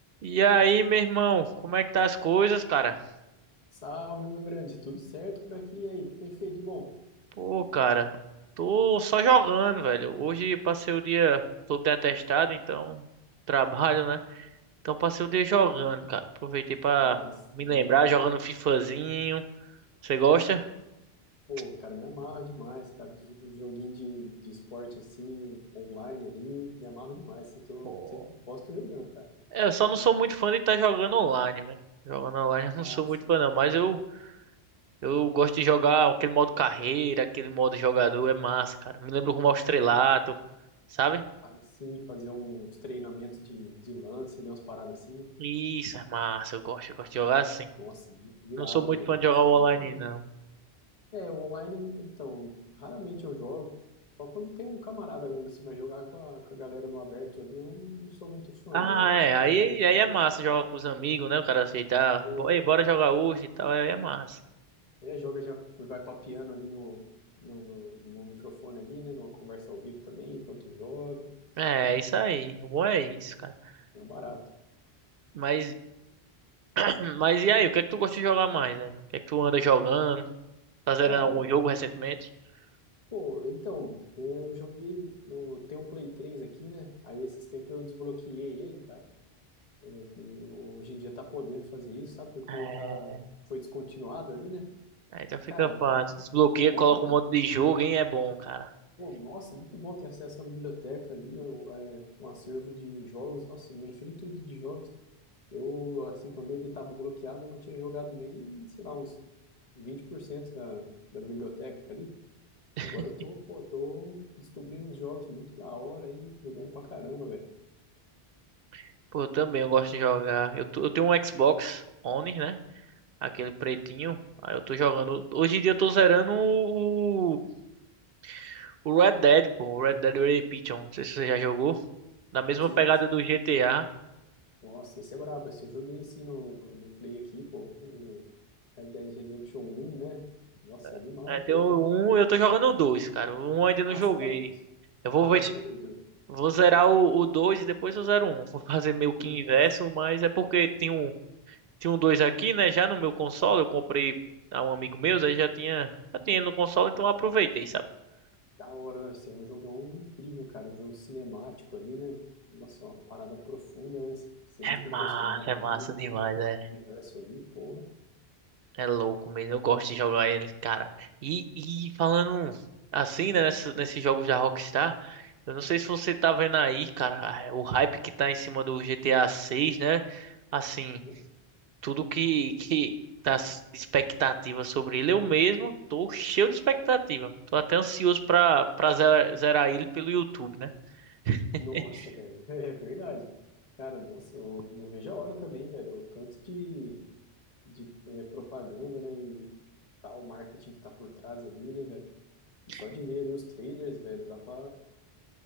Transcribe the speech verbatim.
E aí, meu irmão, como é que tá as coisas, cara? Salve, meu grande, tudo certo por aqui? E aí, o que tem feito de bom? Pô, cara, tô só jogando, velho. Hoje passei o dia, tô até atestado, então trabalho, né? Então passei o dia jogando, cara. Aproveitei pra Nossa, me lembrar, jogando FIFAzinho. Você gosta? pô, cara, me amarra demais, cara. Um joguinho de, de esporte assim, online ali, me amarra demais. Sempre, tô, sempre Pô. posto jogando, cara. É, eu só não sou muito fã de estar jogando online, né? Jogando online eu não sou muito Nossa, fã não, mas eu eu gosto de jogar aquele modo carreira, aquele modo jogador, é massa, cara. Me lembro o Rumo ao Estrelato, sabe? assim, fazer uns treinamentos de, de lance, né, umas paradas assim. Isso, é massa, eu gosto, eu gosto de jogar assim. Nossa, Não sou irado, muito fã de jogar o online, não. É, o online, então, raramente eu jogo. Só quando tem um camarada mesmo assim, vai jogar com a, com a galera no aberto ali, eu não, não sou muito fã, não. Ah, é, aí, aí é massa jogar com os amigos, né? O cara aceitar, "Bo- Ei, bora jogar hoje e tal, aí é massa. É, joga já vai papiando ali no, no, no- no microfone ali, né? Numa conversa ao vivo também, enquanto joga. É, isso aí, o bom é isso, cara. É um barato. Mas, mas e aí, o que é que tu gosta de jogar mais, né? O que é que tu anda jogando? Tá zerando algum Cara, jogo recentemente? pô, então, eu joguei. No, tem um Play três aqui, né? Aí esses tempos eu desbloqueei ele, cara. É, eu- hoje em dia tá podendo fazer isso, sabe? Porque o meu tá, foi descontinuado ali, né? Aí já fica Cara, fácil, desbloqueia, coloca um é, monte de jogo, hein? É bom, cara. pô, nossa, muito bom ter acesso à biblioteca ali, né? o- é, um acervo de jogos. Nossa, me encheu tudo de jogos. Eu, assim, quando ele estava bloqueado, eu não tinha jogado nem, sei lá, uns vinte por cento da, da biblioteca ali. Agora eu tô, pô, tô descobrindo uns jogos muito da hora aí, jogando pra caramba, velho. Pô, eu também eu gosto de jogar. Eu, tô- eu tenho um Xbox One, né? Aquele pretinho. Aí eu tô jogando. Hoje em dia eu tô zerando o, o Red Dead, pô. O Red Dead Redemption. Não sei se você já jogou. Na mesma Esse, pegada do G T A. nossa, esse é brabo. Esse eu joguei assim no, no Play aqui, pô. O Red Dead Redemption um, né? Nossa, é É, animal. tem o um, eu tô jogando o dois, cara. O um ainda não Nossa, joguei. Eu vou ver, ah, eu, vou zerar o, o dois e depois eu zero o um. Vou fazer meio que inverso, mas é porque tem um, tinha um dois aqui, né? Já no meu console, eu comprei a um amigo meu, aí já tinha, já tinha no console, então eu aproveitei, sabe? da hora, né? Esse é um jogão incrível, cara. Um jogo cinemático ali, né? Nossa, uma parada profunda, né? Você É entra no massa, é personagem massa ali, demais, é. universo ali, pô. É louco mesmo, eu gosto de jogar ele, cara. E, e falando assim, né, nesse, nesses jogos da Rockstar, eu não sei se você tá vendo aí, cara, o hype que tá em cima do G T A seis, né? Assim, tudo que, que tá expectativa sobre ele, eu mesmo tô cheio de expectativa. Tô até ansioso pra, pra zerar, zerar ele pelo YouTube, né? Nossa, velho. É verdade. Cara, nossa, eu não vejo a hora também, velho. O tanto de, de é, propaganda, né? E tal, marketing que tá por trás ali, né, velho? Só de ver ali os trailers, velho, dá pra.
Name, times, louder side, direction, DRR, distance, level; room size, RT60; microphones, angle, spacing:
voice 1, 0.2-3.0 7.4-8.2 8.6-11.4 11.7-13.0 13.5-14.5 14.8-17.2 17.5-19.4 20.0-20.7 27.8-28.1 29.5-31.8 32.1-34.0 35.0-40.3 41.0-41.2 45.4-47.7 48.6-50.2 58.7-64.4 71.6-73.5 75.3-75.7 76.8-78.9 79.3-80.2 80.9-82.3 92.5-93.2 95.1-98.7 112.8-113.0 118.7-118.8 119.1-122.6 123.2-124.2 124.4-127.4 128.2-131.8 132.3-133.9 140.8-141.0 141.3-144.5 145.0-145.5 146.3-151.1 151.8-154.2 154.5-155.9 156.3-157.8 164.6-166.7 168.8-172.6 172.9-177.9 178.2-181.0 181.8-182.9 183.2-190.7 191.3-191.4 202.7-202.8, right 7 dB, 65° right, 11 dB, 0.8 m, -26 dB
voice 2, 3.7-6.9 16.9-17.3 17.6-17.9 21.5-29.2 32.8-33.3 41.5-45.3 47.8-50.0 51.1-53.7 54.2-60.0 60.4-60.6 62.2-62.7 65.0-67.0 67.4-71.3 73.9-74.4 81.1-81.4 83.1-89.0 89.8-93.2 93.5-94.6 95.5-95.8 96.1-96.2 96.6-97.2 99.0-104.9 105.5-109.2 109.7-110.9 111.1-112.1 112.8-117.4 132.6-133.1 134.6-138.2 138.8-140.3 140.6-141.8 143.9-144.5 145.1-146.0 149.2-149.6 158.6-162.2 162.5-164.2 164.6-166.3 166.6-167.9 181.0-181.2 191.6-193.3 193.8-197.0 197.6-199.5 200.0-202.0 202.7-204.7, left 2 dB, 40° left, 2 dB, 1.3 m, -40 dB
9.4 x 3.7 x 6.5 m, 0.95 s
omnidirectional pair, 1.0 m